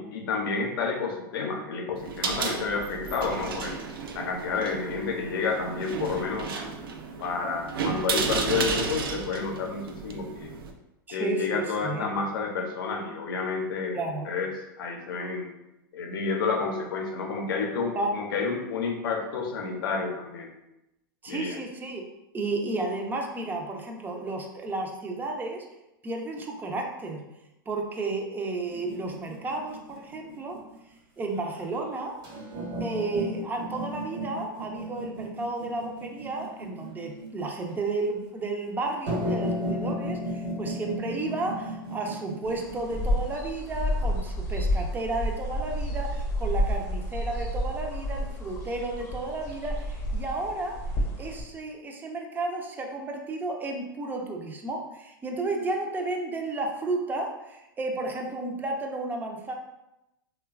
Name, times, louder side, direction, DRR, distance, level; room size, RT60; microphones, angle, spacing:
voice 1, 0.0-3.8 4.1-6.6 7.2-10.5 11.1-14.0 14.3-14.5 14.8-15.5 15.9-20.5 21.3-21.6, left 4 dB, 75° left, 2 dB, 0.5 m, -30 dB
sound 1, 2.0-10.7, right 4 dB, 85° right, 0.4 m, -33 dB
voice 2, 11.1-12.1 13.9-14.3 18.0-18.1 21.2-22.0 22.3-25.7 26.0-27.2 27.7-30.6 31.2-32.2 32.8-50.8 51.2-59.5, right 2 dB, 15° right, 2 dB, 0.4 m, -32 dB
Spring in workshop, 28.7-30.7 32.2-37.7 39.1-43.3, equal, 70° right, 1.0 m, -34 dB
sound 2, 42.5-51.4, equal, 25° left, 0.6 m, -30 dB
3.1 x 2.2 x 2.3 m, 0.92 s
hypercardioid pair, 115°, 12 cm